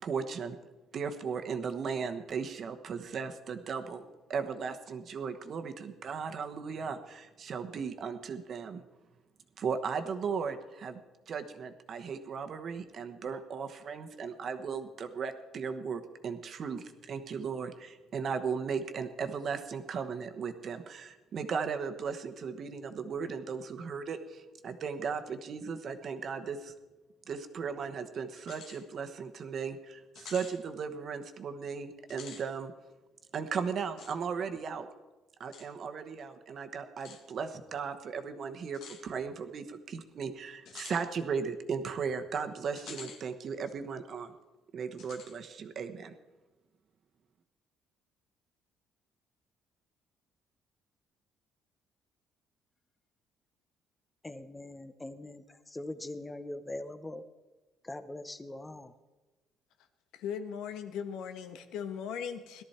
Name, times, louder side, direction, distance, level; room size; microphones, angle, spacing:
voice 1, 0.0-0.6 0.9-4.0 4.3-8.8 9.6-11.0 11.3-26.7 27.3-32.7 33.3-34.9 35.4-44.3 44.7-46.1, right 6 dB, 40° right, 1.1 m, -36 dB
sound 1, 28.4-28.8 29.2-29.3 30.2-30.6 32.0-32.5 34.0-34.1 35.5-35.7 37.0-37.2 38.7-39.0 40.7-41.1 42.7-43.2 43.7-43.8 45.0-45.4, left 5 dB, 60° left, 1.9 m, -48 dB
voice 2, 54.2-55.4 55.7-57.2 57.8-58.9, left 1 dB, 10° left, 0.7 m, -41 dB
voice 3, 60.1-62.6, left 7 dB, 80° left, 1.2 m, -38 dB
18.0 x 12.5 x 4.3 m
cardioid pair, 160°, 0 cm